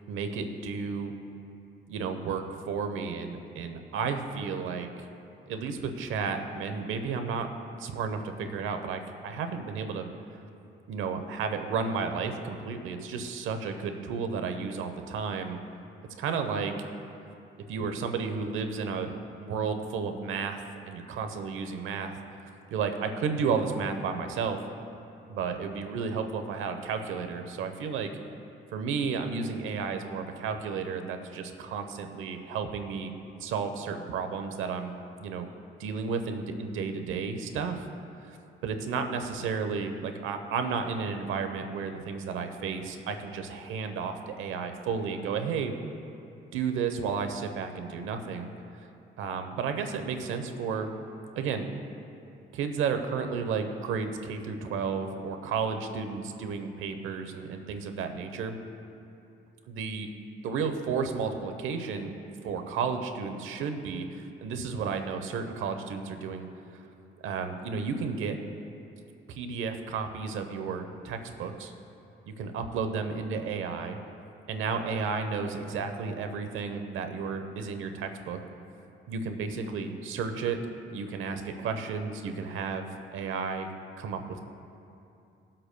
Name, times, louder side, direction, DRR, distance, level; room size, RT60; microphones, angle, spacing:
voice 1, 0.1-1.1 1.9-4.9 5.5-7.5 7.8-10.1 10.9-15.6 16.2-16.7 17.7-19.1 19.4-20.6 20.9-22.2 22.7-24.6 25.3-28.1 28.7-33.1 33.4-34.9 35.2-35.5 35.8-37.8 38.3-38.4 38.6-45.7 46.5-48.5 49.2-50.9 51.3-51.7 52.5-58.6 59.7-60.1 60.4-62.1 62.4-66.5 67.2-68.4 69.3-71.7 72.3-74.0 74.5-78.4 79.1-80.6 80.9-83.7 84.0-84.4, right 5 dB, 90° right, 7 dB, 0.9 m, -32 dB
19.0 x 7.6 x 2.2 m, 2.7 s
cardioid pair, 90°, 20 cm